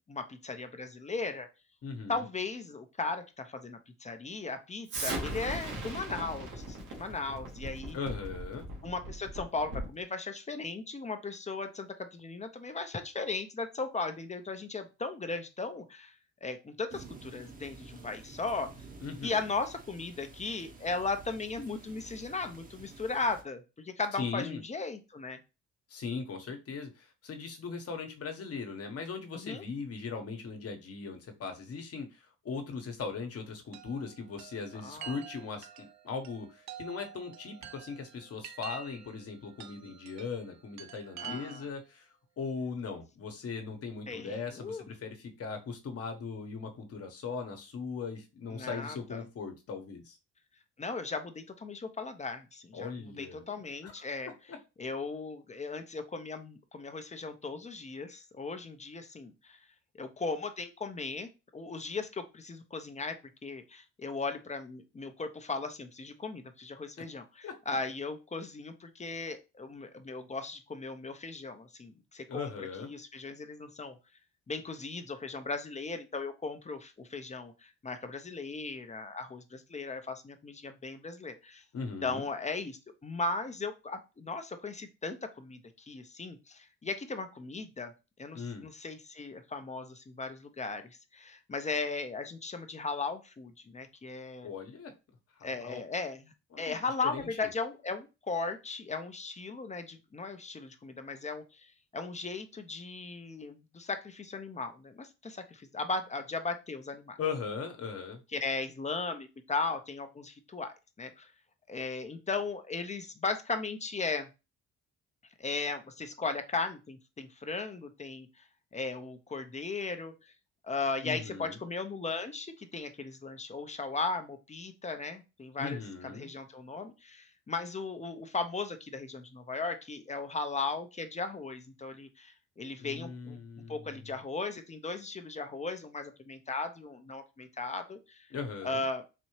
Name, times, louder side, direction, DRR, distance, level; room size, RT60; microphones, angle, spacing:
voice 1, 0.1-1.5 2.1-8.0 8.8-16.2 16.4-18.7 19.2-25.4 29.4-29.6 34.8-35.2 41.2-41.6 44.1-44.8 48.5-49.2 50.8-54.3 54.8-59.6 60.0-72.5 72.8-74.0 74.5-81.6 82.0-87.9 88.2-94.5 95.4-101.7 101.9-107.2 108.3-111.3 111.7-114.3 115.4-118.3 118.7-120.1 120.6-125.8 126.2-133.4 133.7-138.3 138.6-139.0, left 3 dB, 25° left, 8 dB, 0.6 m, -37 dB
voice 2, 1.8-2.2 7.9-8.7 19.0-19.4 24.1-24.6 25.9-42.1 42.4-50.2 52.7-54.6 67.4-67.6 72.3-72.9 81.7-82.3 88.3-88.7 94.4-94.9 95.4-95.8 96.5-96.8 97.0-97.3 107.2-108.2 121.0-121.6 125.6-126.3 132.8-134.1 138.3-138.8, left 5 dB, 50° left, 5 dB, 1.1 m, -39 dB
Explosion, 4.9-10.0, right 1 dB, 90° right, 1.6 m, -39 dB
sound 1, 16.9-23.4, right 4 dB, 30° right, 0.8 m, -51 dB
Chime, 33.7-41.8, right 8 dB, 65° right, 0.6 m, -48 dB
4.2 x 2.7 x 3.0 m, 0.28 s
cardioid pair, 90°, 30 cm